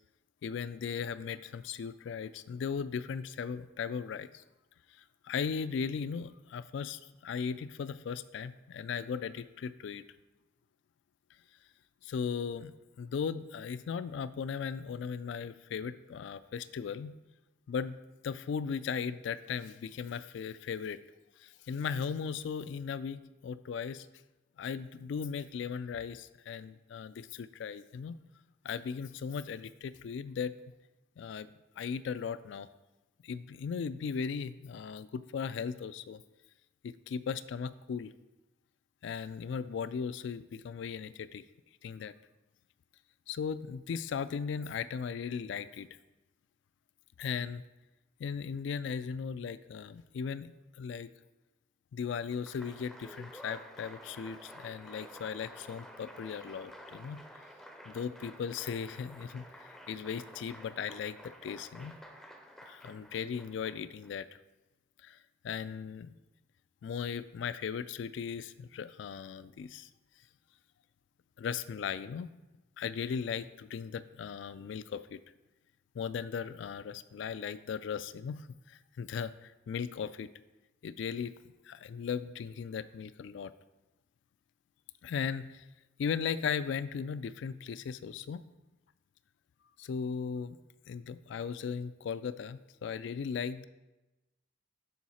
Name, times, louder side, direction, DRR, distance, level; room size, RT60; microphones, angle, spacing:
voice 1, 0.4-4.4 4.9-10.0 12.0-12.7 13.0-17.1 17.7-18.0 18.2-21.0 21.4-24.1 24.6-28.2 28.6-30.5 31.2-31.5 31.8-32.7 33.2-36.2 36.8-38.1 39.0-41.4 41.8-42.1 43.3-45.9 47.2-47.6 48.2-51.1 51.9-57.2 57.9-62.0 62.7-64.3 65.0-65.2 65.4-66.1 66.8-69.9 71.4-72.3 72.8-75.2 75.9-80.3 80.8-81.3 81.6-83.5 85.0-85.7 86.0-88.4 89.8-90.6 90.9-93.7, left 6 dB, 65° left, 15 dB, 0.3 m, -37 dB
Applause, 52.2-64.1, equal, ahead, 0.5 m, -51 dB
11.0 x 3.9 x 4.2 m, 1.0 s
head